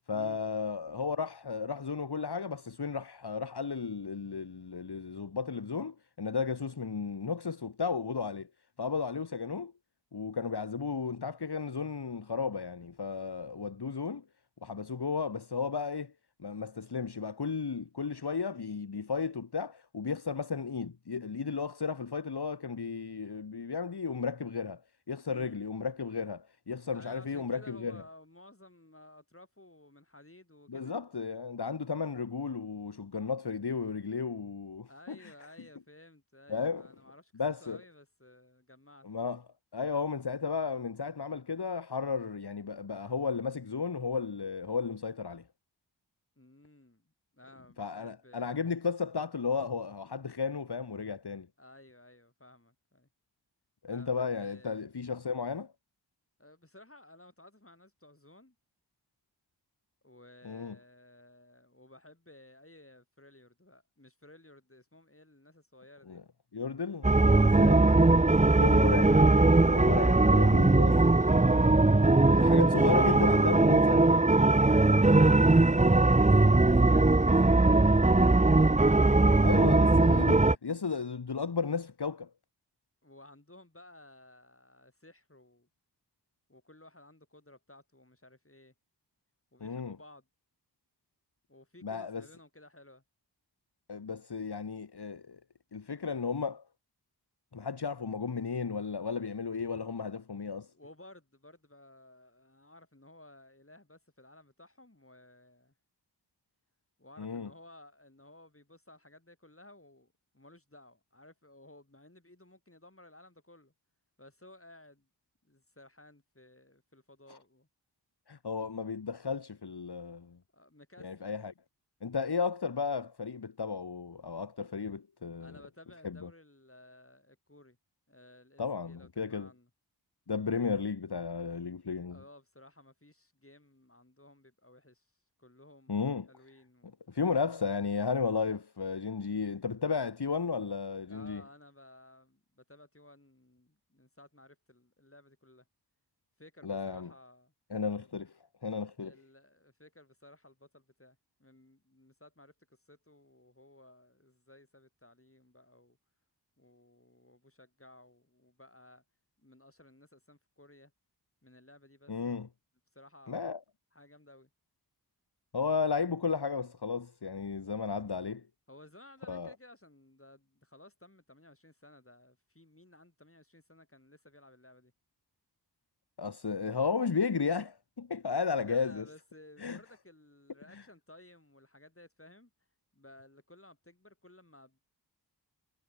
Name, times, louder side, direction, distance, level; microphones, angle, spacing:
voice 1, 0.1-8.5 8.8-9.7 10.1-14.2 14.6-16.1 16.4-24.8 25.1-28.0 30.7-35.3 36.5-36.9 37.4-37.8 39.0-39.4 39.7-45.4 47.8-51.5 53.8-55.7 60.4-60.8 66.1-66.2 66.5-67.1 67.6-67.8 68.6-69.4 69.7-71.0 72.3-74.1 79.4-82.3 89.6-90.0 91.8-92.3 93.9-95.4 95.7-96.6 97.5-100.7 107.2-107.5 117.3-117.4 118.3-120.4 121.0-121.5 122.0-125.6 126.0-126.3 128.6-129.5 130.3-132.2 135.9-136.3 137.1-141.4 146.6-147.1 147.7-148.3 148.6-149.1 162.1-162.5 163.3-163.6 165.5-168.4 169.3-169.5 176.2-179.0 179.6-179.8 180.7-180.8, left 5 dB, 70° left, 1.3 m, -34 dB
voice 2, 26.9-31.0 34.9-37.3 37.6-39.1 46.4-47.0 47.3-48.7 51.6-53.1 53.9-54.8 56.4-58.5 60.0-66.2 67.3-69.2 70.8-71.6 72.1-72.6 74.6-78.5 83.0-85.7 86.5-88.7 89.5-90.2 91.5-93.0 100.7-105.7 107.0-113.7 114.2-115.0 115.5-117.7 120.5-121.1 125.4-127.8 128.1-129.7 132.1-136.9 141.1-145.6 146.4-147.5 149.0-156.0 156.6-159.0 159.4-160.9 161.4-162.1 162.9-163.6 163.9-164.5 168.7-174.9 178.6-182.5 183.0-184.8, left 1 dB, 30° left, 7.6 m, -56 dB
sound 1, 67.0-80.5, right 2 dB, 15° right, 0.7 m, -21 dB
wide cardioid pair, 50°, 42 cm